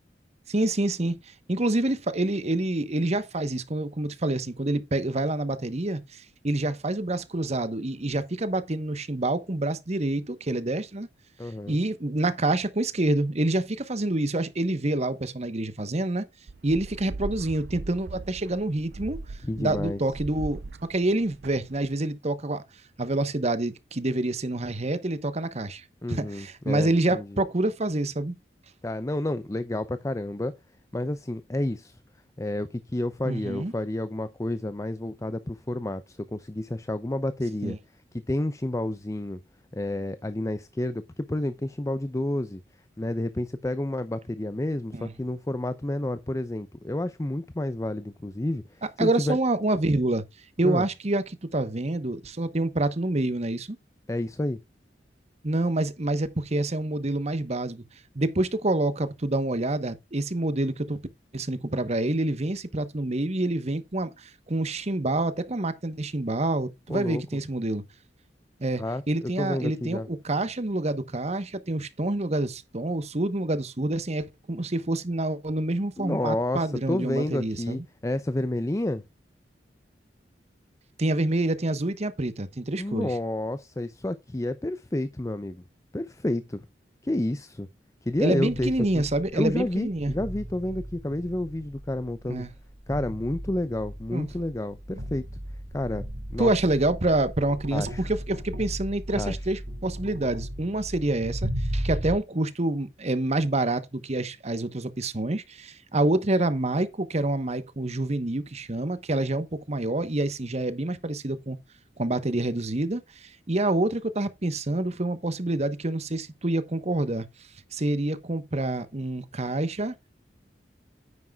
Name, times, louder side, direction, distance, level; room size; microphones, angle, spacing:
voice 1, 0.5-11.1 11.7-16.2 16.6-20.6 20.9-22.6 23.0-28.4 33.2-33.7 37.6-37.8 44.9-45.1 49.0-50.2 50.6-53.8 55.4-57.8 58.1-61.0 61.3-67.8 68.6-77.8 81.0-83.1 88.2-90.1 92.2-92.5 94.1-94.3 96.4-111.6 112.0-117.3 117.7-119.9, right 2 dB, 35° right, 1.1 m, -27 dB
voice 2, 11.4-11.8 19.4-20.0 26.0-27.4 28.8-30.5 30.9-32.0 32.4-37.8 38.1-39.4 39.7-42.6 43.0-49.4 50.6-50.8 54.1-54.6 66.9-67.2 68.8-69.0 69.4-70.1 76.0-79.0 82.8-85.6 85.9-86.7 87.0-87.7 88.0-89.0 89.3-92.4 92.9-95.2 95.7-96.0 96.3-96.5 97.7-98.1 99.2-99.4, left 1 dB, 15° left, 0.5 m, -30 dB
sound 1, 16.5-22.0, right 3 dB, 60° right, 0.5 m, -40 dB
sound 2, 88.5-102.2, equal, 85° right, 2.7 m, -36 dB
9.6 x 9.3 x 2.4 m
head